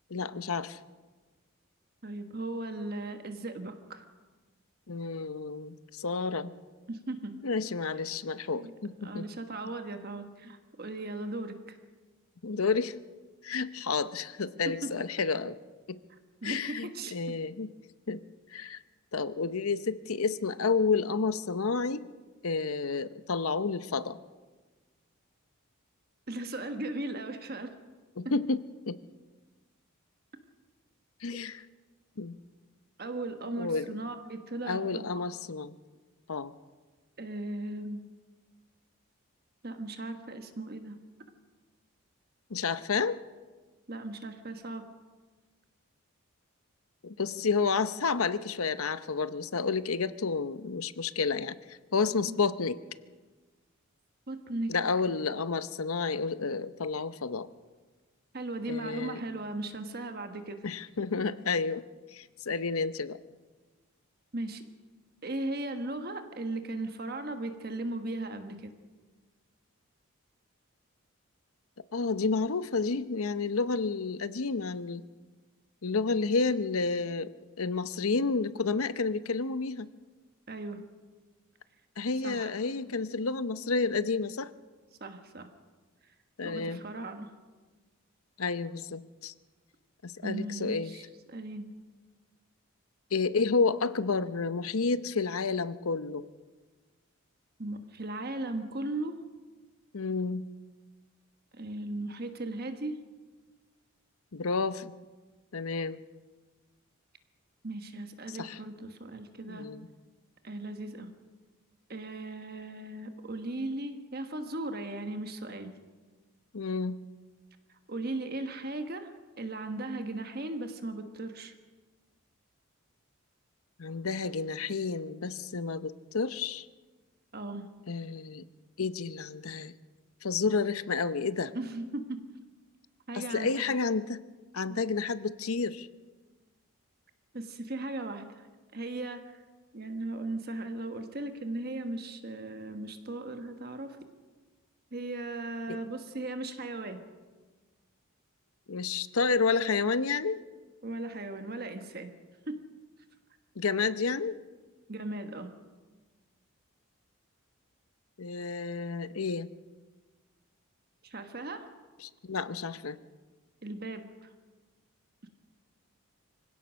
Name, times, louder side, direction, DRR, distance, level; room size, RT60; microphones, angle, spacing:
voice 1, 0.1-0.8 4.9-6.5 7.4-9.3 12.4-13.0 13.4-15.6 15.9-16.0 16.4-17.7 18.1-18.2 18.5-18.8 19.1-22.0 22.4-24.2 28.2-28.6 28.9-29.0 31.2-31.6 32.2-32.4 33.6-34.0 34.7-35.7 36.3-36.5 42.5-43.2 47.0-52.8 54.7-57.5 58.7-59.2 60.6-61.8 62.1-63.2 71.9-75.0 75.8-79.9 82.0-84.5 86.4-86.8 88.4-89.3 90.0-90.9 93.1-96.3 99.9-100.5 104.3-104.9 105.5-106.0 108.3-108.6 109.5-109.9 116.5-117.0 123.8-126.7 127.9-128.4 128.8-129.7 130.2-131.5 133.1-134.2 134.5-135.9 145.7-145.8 148.7-150.4 153.6-154.4 158.2-159.5 162.0-163.0, left 4 dB, 75° left, 14 dB, 0.8 m, -30 dB
voice 2, 2.0-4.0 6.9-7.4 8.5-8.7 9.0-11.8 14.6-14.9 16.1-17.3 26.3-27.7 33.0-35.2 37.2-38.0 39.6-41.0 43.9-44.8 52.3-52.4 54.3-54.7 58.3-60.7 64.3-64.6 65.2-68.7 80.5-80.8 82.2-82.5 85.0-85.5 86.4-87.3 90.2-91.7 97.6-99.2 101.5-103.0 107.6-109.7 110.4-111.1 111.9-115.8 117.9-121.5 127.3-127.7 131.5-132.2 133.1-133.7 134.7-134.8 137.3-138.5 138.7-139.4 139.7-144.0 144.9-147.0 150.8-152.1 152.5-152.6 154.9-155.5 161.0-161.7 163.6-164.3, right 2 dB, 45° right, 7 dB, 1.3 m, -37 dB
24.5 x 16.5 x 6.3 m, 1.3 s
head